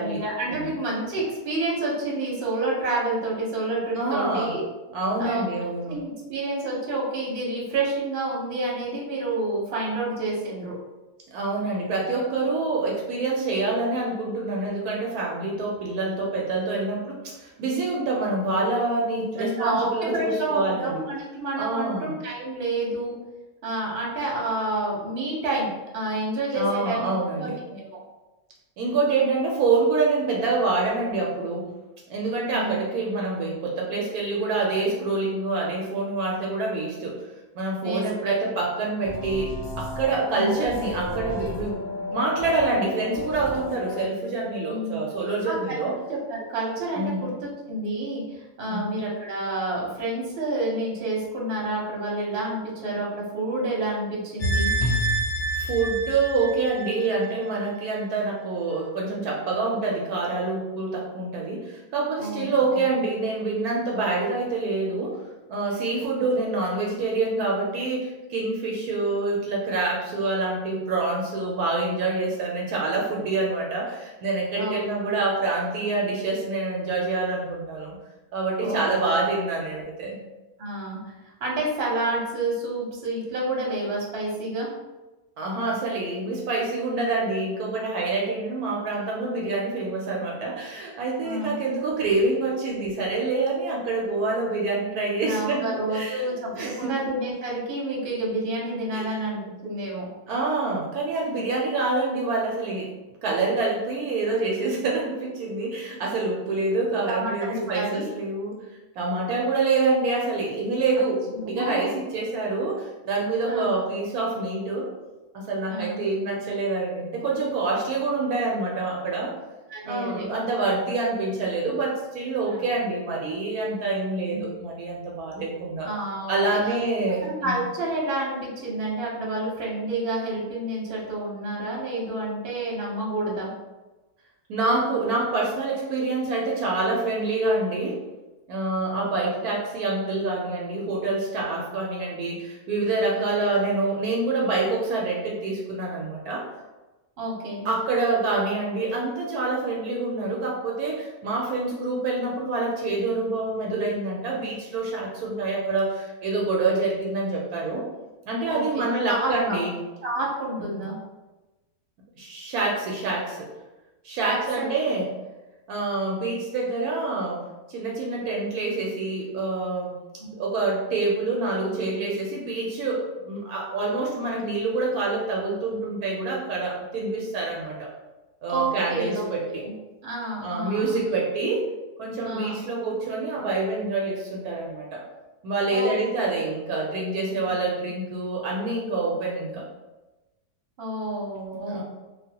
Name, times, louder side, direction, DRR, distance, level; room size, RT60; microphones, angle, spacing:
voice 1, 0.0-4.6 5.2-10.7 19.2-23.2 23.6-27.9 32.5-32.8 37.8-38.3 40.3-40.6 44.7-45.0 45.4-45.6 46.1-47.3 47.7-54.7 62.2-62.8 74.6-74.8 78.6-79.2 80.6-81.1 81.4-84.7 91.2-91.6 95.2-100.1 107.1-108.1 111.3-111.9 113.4-113.7 115.7-116.0 119.7-120.2 122.4-122.6 124.3-124.5 125.8-126.7 127.4-133.5 143.1-143.2 147.2-147.7 158.5-159.6 160.0-161.0 164.1-164.7 170.2-170.4 178.5-179.7 180.0-181.1 182.2-182.6 185.7-185.9 190.8-191.8, right 2 dB, 45° right, -4 dB, 0.9 m, -29 dB
voice 2, 4.0-4.5 4.9-6.0 11.3-21.0 21.6-22.1 26.5-27.6 28.8-31.7 32.1-37.3 37.5-46.0 47.0-47.2 48.7-48.9 55.5-65.2 65.5-78.0 78.3-80.1 85.4-97.0 98.9-99.2 100.3-102.9 103.2-108.6 109.0-114.9 115.3-119.3 119.9-125.9 126.3-127.6 134.5-138.0 138.5-146.5 147.6-157.8 158.3-159.8 160.6-160.8 162.2-163.5 164.0-165.1 165.7-167.4 167.7-169.9 170.3-177.9 178.4-179.6 180.4-181.7 182.0-185.0 185.4-189.6 191.7-191.8, right 3 dB, 75° right, -2 dB, 1.0 m, -26 dB
sound 1, 39.0-44.1, left 2 dB, 60° left, 0.9 m, -33 dB
sound 2, 54.4-57.6 58.0-58.1, right 1 dB, 80° left, 1.2 m, -27 dB
3.1 x 2.3 x 2.7 m, 1.1 s
omnidirectional pair, 1.7 m